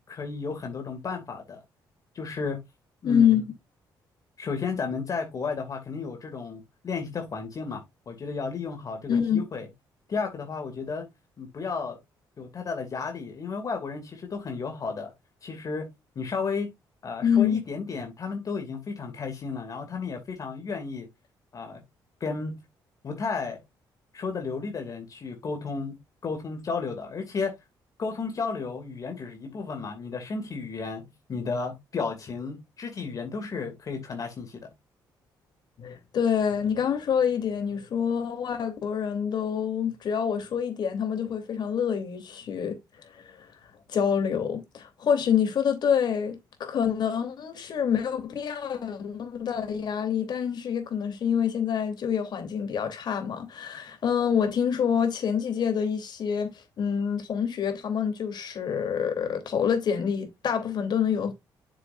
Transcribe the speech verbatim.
可以有很多种办法的，就是嗯。嗯首先，咱们在国外的话，肯定有这种练习的环境嘛，我觉得要利用好这个机嗯会。第二个的话，我觉得嗯不要有太大的压力，因为外国人其实都很友好的，其实你稍微呃说一嗯点点，他们都已经非常开心了，然后他们也非常愿意啊、呃跟不太说的流利的人去沟通沟通交流的，而且沟通交流语言只是一部分嘛，你的身体语言、你的表情、肢体语言都是可以传达信息的。对，你刚刚说了一点，你说外国人都只要我说一点，他们就会非常乐于去交流。或许你说的对，可能是没有必要有那么大的压力，但是也可能是因为现在就业环境比较差嘛。嗯，我听说前几届的一些嗯同学，他们就是投了简历，大部分都能有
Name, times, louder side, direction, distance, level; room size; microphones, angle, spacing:
voice 1, 0.1-1.6 2.1-2.6 3.0-3.3 4.4-9.7 10.1-11.0 11.4-12.0 12.4-15.1 15.4-15.9 16.2-16.7 17.0-21.1 21.5-21.8 22.2-22.6 23.0-23.6 24.1-26.0 26.2-27.6 28.0-34.7, left 4 dB, 45° left, 2.4 m, -33 dB
voice 2, 3.0-3.4 9.1-9.4 17.2-17.6 35.8-42.8 43.1-43.5 43.9-56.5 56.8-61.3, left 7 dB, 60° left, 3.0 m, -26 dB
7.3 x 7.3 x 2.5 m
cardioid pair, 100°, 8 cm